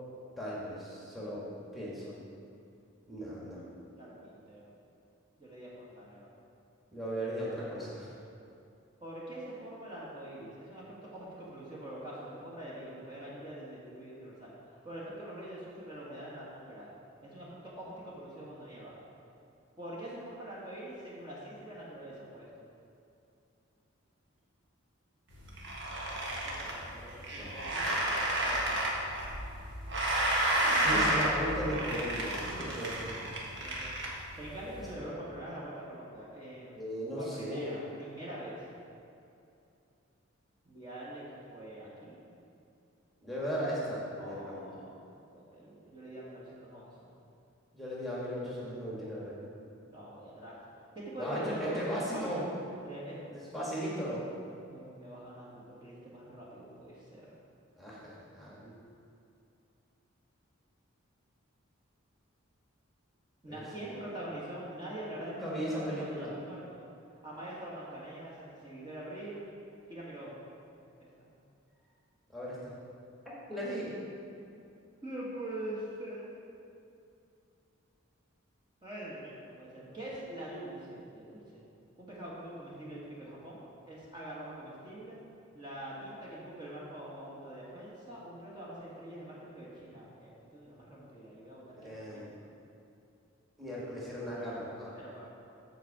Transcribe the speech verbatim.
tal vez, solo pienso. No, no. Carpintero. Yo le diría fontanero. Yo le diría otra cosa. ¿Por qué se forma el arcoíris? Es un aspecto común que produce por el caso de forma de que recupera la lluvia desde el fluido universal. Con respecto a los reyes sufre la humedad en la atmósfera. Es un aspecto óptico producido cuando nieva. ¿Por qué se forma el arcoíris según la ciencia de la naturaleza? Por esto. El cambio que se logró controlar la boca profunda. Eh, no sé. Primera vez. Voy a darle que fue aquí. Debe dar a esta. Yo le di a mil novecientos once. Yo le di a mil ochocientos noventa y nueve. No, voy atrás. ¿Qué tipo de.? No, este es básico. Es facilito. Me va ganando porque el tema más rápido puede ser. Nacién protagonizó Nadie la verdad. Nunca vi esa película. Amaya estaba en las canenas, seguidor de abril, y la miró. A ver esta. Le di. No puede ser. Ay, no puede ser. ¿Qué es la dulce? Un pescado común comestible típico de Japón. Es agarrón comestible. La tinta que cumple el marco como punto de defensa. Un plato a base de estrellas de marco de China. Esto es una marca muy de la. Miércoles era una garra.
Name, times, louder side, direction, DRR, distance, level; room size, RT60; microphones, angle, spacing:
voice 1, 0.4-2.1 3.1-3.6 6.9-8.1 27.4-27.5 30.8-33.1 34.9-35.1 36.7-37.8 43.2-44.6 47.7-49.3 51.2-52.5 53.5-54.2 57.8-58.8 63.5-63.6 63.9-64.0 65.2-66.3 72.3-72.7 73.5-73.9 91.8-92.3 93.6-94.9, equal, ahead, -7 dB, 1.5 m, -37 dB
voice 2, 4.0-4.7 5.4-6.3 9.0-16.9 17.2-19.0 19.8-22.6 26.1-28.8 32.5-32.8 33.6-33.9 34.4-38.7 40.6-42.1 44.2-45.0 45.3-47.1 49.9-50.6 50.9-52.5 52.8-53.3 54.6-57.4 63.4-66.8 67.2-69.5 69.9-70.4 71.0-71.3 73.5-73.6 75.0-76.3 78.8-81.7 82.0-85.2 85.5-92.5 94.2-94.5 94.9-95.2, right 1 dB, 20° right, -7 dB, 1.5 m, -44 dB
sound 1, 25.3-34.9, right 1 dB, 55° right, 1.4 m, -32 dB
8.0 x 4.7 x 7.3 m, 2.7 s
head